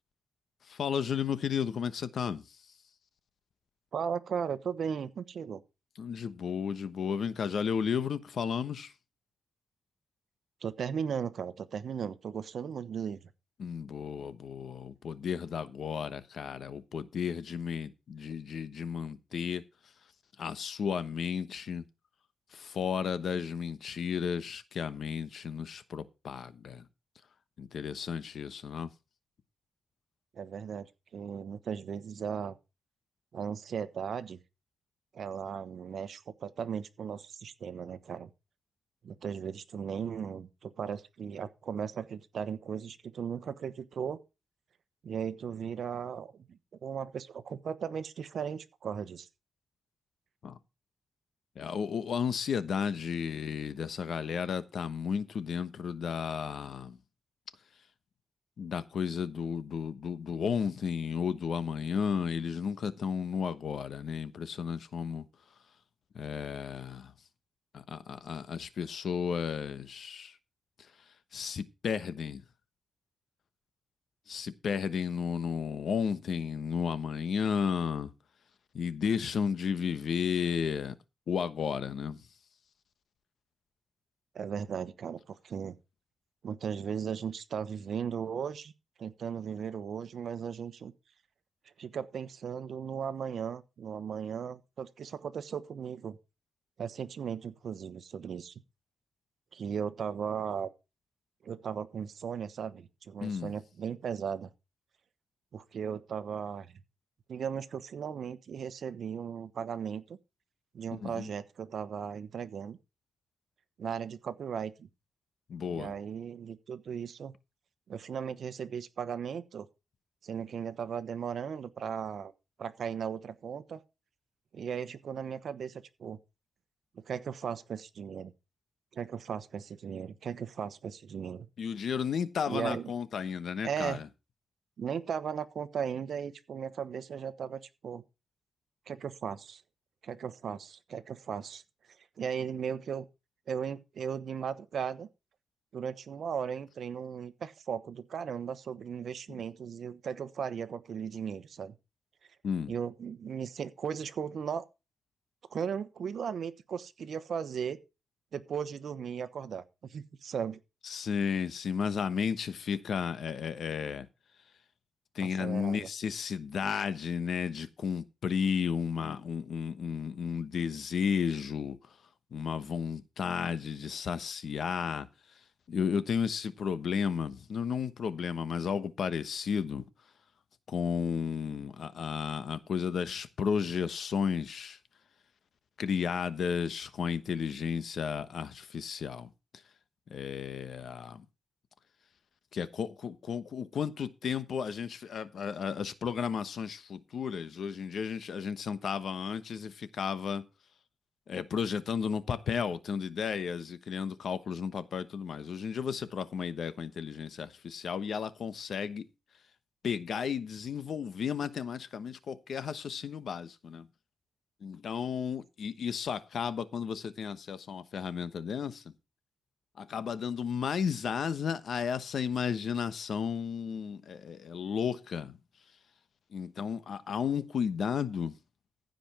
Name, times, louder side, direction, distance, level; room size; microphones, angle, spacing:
voice 1, 0.7-2.4 6.0-8.9 13.6-19.6 20.4-21.8 22.5-26.8 27.6-28.9 50.4-50.6 51.6-57.0 58.6-65.3 66.1-67.1 67.7-70.3 71.3-72.4 74.3-78.1 78.7-80.9 81.3-82.2 103.2-103.5 110.9-111.3 115.5-115.9 131.6-134.1 152.4-152.7 160.8-164.1 165.1-171.8 172.3-175.1 175.7-179.9 180.7-184.8 185.8-189.3 190.1-191.2 192.5-200.4 201.3-209.1 209.8-213.9 214.6-218.8 219.8-225.4 226.3-228.4, left 7 dB, 70° left, 1.1 m, -33 dB
voice 2, 3.9-5.6 10.6-13.2 30.3-32.6 33.3-34.4 35.1-38.3 39.0-44.2 45.0-49.3 84.3-85.8 86.4-88.7 89.0-90.9 91.8-96.2 96.8-98.5 99.5-100.7 101.4-104.5 105.5-106.7 107.3-110.2 110.7-112.8 113.8-114.9 115.6-117.3 117.9-119.7 120.2-122.3 122.6-123.8 124.5-126.2 126.9-128.3 128.9-131.5 132.5-132.9 133.6-134.0 134.8-138.0 138.9-139.6 140.0-141.6 142.2-143.0 143.5-145.1 145.7-151.8 152.7-154.6 155.5-157.8 158.3-160.6 165.2-165.9, right 7 dB, 65° right, 1.1 m, -37 dB
15.0 x 5.2 x 6.0 m
cardioid pair, 115°, 0 cm